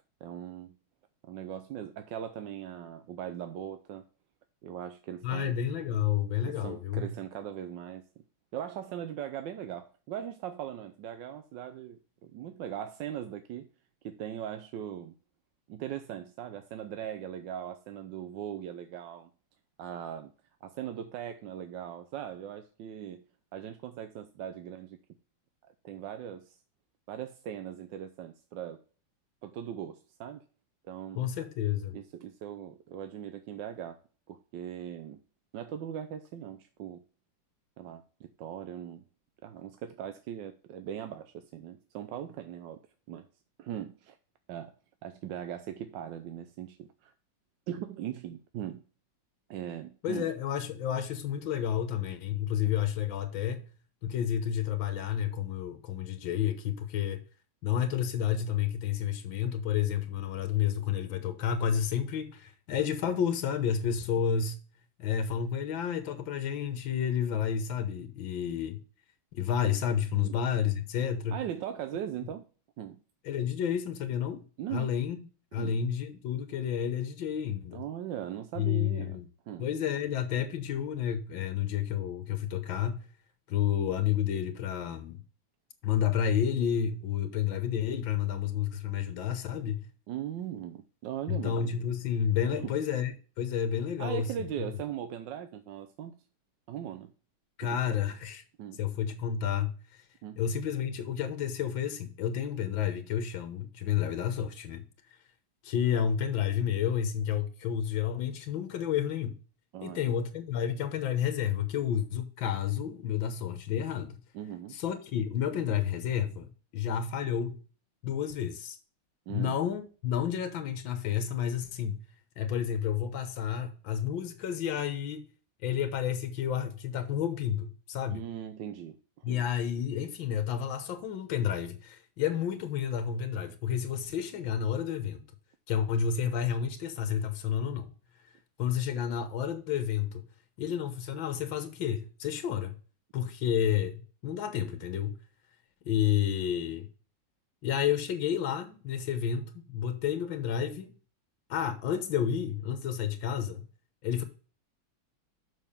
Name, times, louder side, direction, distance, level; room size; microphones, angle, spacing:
voice 1, 0.2-0.8 1.2-4.0 4.6-5.6 6.4-8.1 8.5-13.7 14.0-15.1 15.7-19.3 19.8-20.3 20.6-23.2 23.5-25.0 25.6-26.6 27.1-28.8 29.4-30.4 30.9-31.2 31.9-34.0 34.3-35.2 35.5-37.0 37.8-39.0 39.4-43.3 43.6-44.2 44.5-44.7 45.0-47.1 47.7-48.8 49.5-50.3 70.2-70.4 71.3-72.5 72.8-73.0 74.6-74.9 75.5-75.8 77.7-79.2 79.5-79.7 90.1-91.7 92.5-92.8 94.0-96.2 96.7-97.1 97.6-97.8 98.6-98.8 100.2-100.4 109.7-110.1 114.3-114.8 119.3-119.6 128.1-129.0 129.3-129.4, right 10 dB, 75° right, 1.3 m, -39 dB
voice 2, 5.2-7.1 31.2-31.9 50.0-53.7 54.0-57.2 57.6-64.6 65.0-68.8 69.3-71.4 73.2-74.4 74.7-75.3 75.5-77.8 78.6-79.3 79.6-83.0 83.5-85.2 85.8-89.9 91.3-94.3 94.6-94.7 97.6-98.4 98.8-99.7 100.4-104.8 105.6-109.4 109.8-114.2 114.7-117.6 118.0-118.8 119.3-122.0 122.4-125.2 125.6-128.2 129.2-135.2 135.7-137.9 138.6-140.3 140.6-142.8 143.1-145.1 145.9-146.9 147.6-151.0 151.5-153.6 154.0-154.2, left 9 dB, 80° left, 1.8 m, -30 dB
6.9 x 6.1 x 5.5 m
omnidirectional pair, 2.1 m